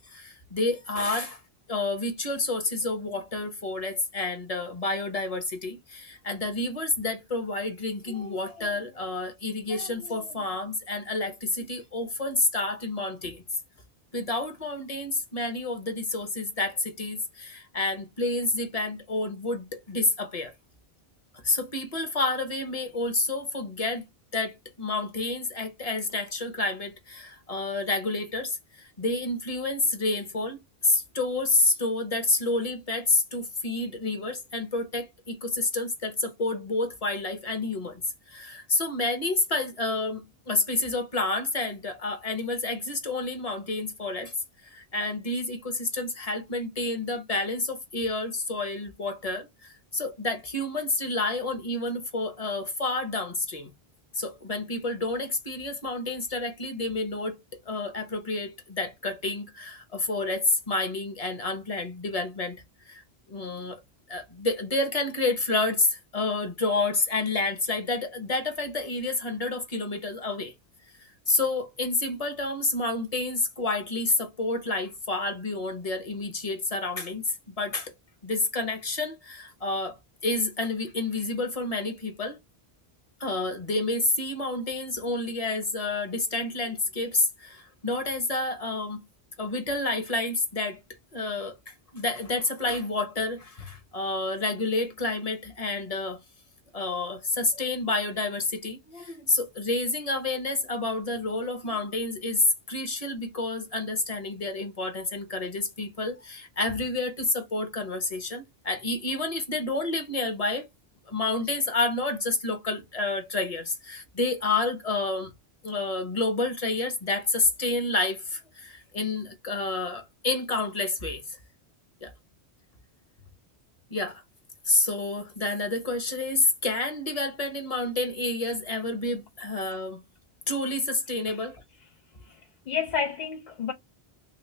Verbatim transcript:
They are uh, virtual sources of water, forests, and uh, biodiversity. And the rivers that provide drinking water, uh, irrigation for farms, and electricity often start in mountains. Without mountains, many of the resources that cities and plains depend on would disappear. So people far away may also forget that mountains act as natural climate uh, regulators. They influence rainfall, store snow that slowly melts to feed rivers, and protect ecosystems that support both wildlife and humans. So many spe- um, uh, species of plants and uh, animals exist only in mountains, forests, and these ecosystems help maintain the balance of air, soil, water, so that humans rely on even for uh, far downstream. So when people don't experience mountains directly, they may not uh, appropriate that cutting uh, forests, mining, and unplanned development. Mm, uh, they, there can create floods, uh, droughts, and landslide that that affect the areas hundred of kilometers away. So, in simple terms, mountains quietly support life far beyond their immediate surroundings. But this connection uh, is invi- invisible for many people. Uh, they may see mountains only as uh, distant landscapes, not as a, um, a vital lifelines that, uh, that that supply water, uh, regulate climate, and uh, uh, sustain biodiversity. So, raising awareness about the role of mountains is crucial because understanding their importance encourages people everywhere to support conversation. And e- even if they don't live nearby, mountains are not just local uh, triers, they are um, uh, global triers that sustain life in uh, in countless ways. Yeah. Yeah. So the another question is, can development in mountain areas ever be uh, truly sustainable? Yes, I think.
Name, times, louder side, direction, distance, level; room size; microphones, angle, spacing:
voice 1, 0.1-1.4 1.7-13.4 14.1-20.5 21.4-24.0 24.3-38.0 38.3-44.3 44.6-53.7 54.2-63.0 63.3-63.8 64.1-70.5 71.3-77.9 78.2-80.0 80.2-82.4 83.2-89.0 89.4-90.8 91.1-96.2 96.7-110.7 111.1-115.3 115.6-121.4 122.0-122.1 123.9-124.2 124.6-130.0 130.5-131.6, left 2 dB, 35° left, 1.0 m, -29 dB
voice 2, 132.3-133.7, left 6 dB, 55° left, 0.5 m, -31 dB
3.1 x 3.1 x 3.1 m
omnidirectional pair, 1.1 m